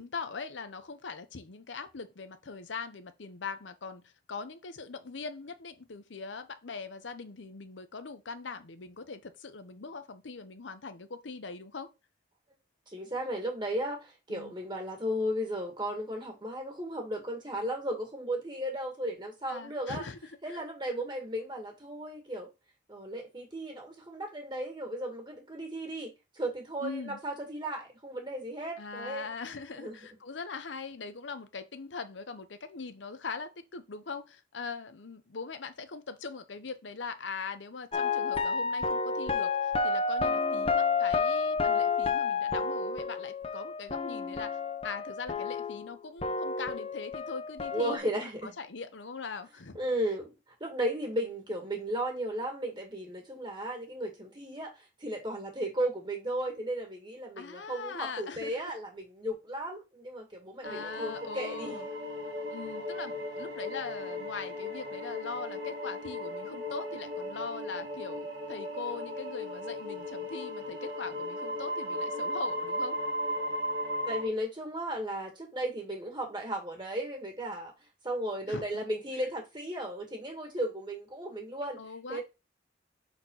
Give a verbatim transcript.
Chứng tỏ ấy là nó không phải là chỉ những cái áp lực về mặt thời gian, về mặt tiền bạc mà còn có những cái sự động viên nhất định từ phía bạn bè và gia đình thì mình mới có đủ can đảm để mình có thể thật sự là mình bước vào phòng thi và mình hoàn thành cái cuộc thi đấy, đúng không? Chính xác này, lúc đấy á, kiểu, mình bảo là "Thôi bây giờ con con học mãi cũng không học được, con chán lắm rồi, con không muốn thi nữa đâu, thôi để năm sau cũng À. được á." Thế là lúc đấy bố mẹ mình mới bảo là "Thôi, kiểu, ờ, lệ phí thi nó cũng sẽ không đắt đến đấy, kiểu, bây giờ mà cứ cứ đi thi đi, trượt thì thôi, năm Ừm. sau cho thi lại, không vấn đề gì hết." Đấy. À, cũng rất là hay. Đấy cũng là một cái tinh thần với cả một cái cách nhìn nó khá là tích cực, đúng không? Ờ, ừm, bố mẹ bạn sẽ không tập trung ở cái việc đấy là, à, nếu mà trong trường hợp là hôm nay không có thi được thì là coi như là phí mất cái phần lệ phí mà mình đã đóng, mà bố mẹ bạn lại có một cái góc nhìn đấy là, à, thực ra là cái lệ phí nó cũng không cao đến thế thì thôi cứ đi Đúng thi rồi để cho đấy. có trải nghiệm, đúng không nào? Ừm, lúc đấy thì mình, kiểu, mình lo nhiều lắm, mình tại vì nói chung là á, những cái người chấm thi á, thì lại toàn là thầy cô của mình thôi, thế nên là mình nghĩ là mình mà không học À! tử tế á, là mình nhục lắm, nhưng mà, kiểu, bố mẹ mình bảo thôi À, cứ ồ! kệ đi. Ừm, tức là lúc đấy là ngoài cái việc đấy là lo là kết quả thi của mình không tốt thì lại còn lo là, kiểu, thầy cô, những cái người mà dạy mình chấm thi mà thấy kết quả của mình không tốt thì mình lại xấu hổ, đúng không? Tại vì nói chung á là trước đây thì mình cũng học đại học ở đấy, với với cả xong rồi đợt đấy là mình thi lên thạc sĩ ở chính cái ngôi trường của mình cũ của mình luôn. Ồ, thế wow!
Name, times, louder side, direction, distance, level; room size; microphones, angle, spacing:
voice 1, 0.0-11.9 14.3-14.5 19.5-20.6 26.8-27.2 28.8-44.6 44.8-48.1 48.4-49.8 57.4-58.8 60.6-61.9 62.5-73.0 78.5-78.8 81.8-82.2, left 4 dB, 80° left, 0.8 m, -41 dB
voice 2, 12.9-20.0 20.4-22.5 22.9-29.3 29.8-30.0 47.7-48.5 49.8-50.3 50.6-61.9 74.1-77.7 78.0-81.8 82.1-82.2, right 1 dB, 25° right, 2.1 m, -35 dB
sound 1, 37.9-45.9 46.2-48.0, left 4 dB, 30° left, 0.6 m, -30 dB
sound 2, 60.6-74.3, left 1 dB, 70° right, 1.6 m, -36 dB
5.9 x 4.3 x 3.9 m
head